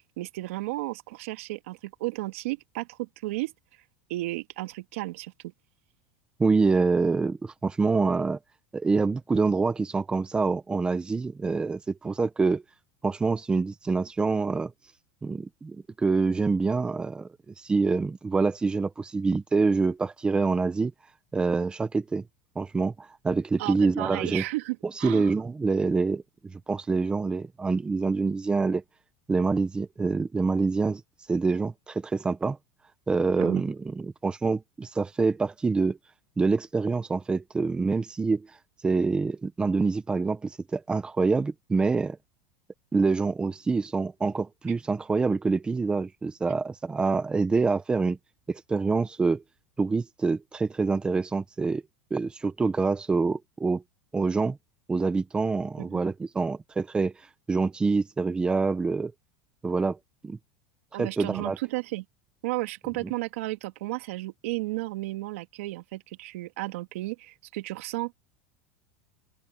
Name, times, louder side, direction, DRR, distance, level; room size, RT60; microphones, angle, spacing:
voice 1, 0.2-3.5 4.1-5.5 23.6-25.3 33.4-33.6 55.8-55.9 60.9-62.0 62.4-68.1, right 19 dB, 80° right, 2.5 m, -33 dB
voice 2, 6.4-8.4 8.7-12.6 13.0-14.7 15.2-20.9 21.3-22.2 22.5-24.4 25.0-28.8 29.3-31.0 31.3-32.6 33.1-36.0 36.4-38.5 38.8-42.2 42.9-48.2 48.5-49.4 49.8-51.8 52.1-53.8 54.1-54.6 54.9-57.1 57.5-59.1 59.6-60.0 60.2-60.4 61.0-61.6 63.0-63.1, right 4 dB, 15° right, 1.2 m, -26 dB
open air
supercardioid pair, 140°, 7 cm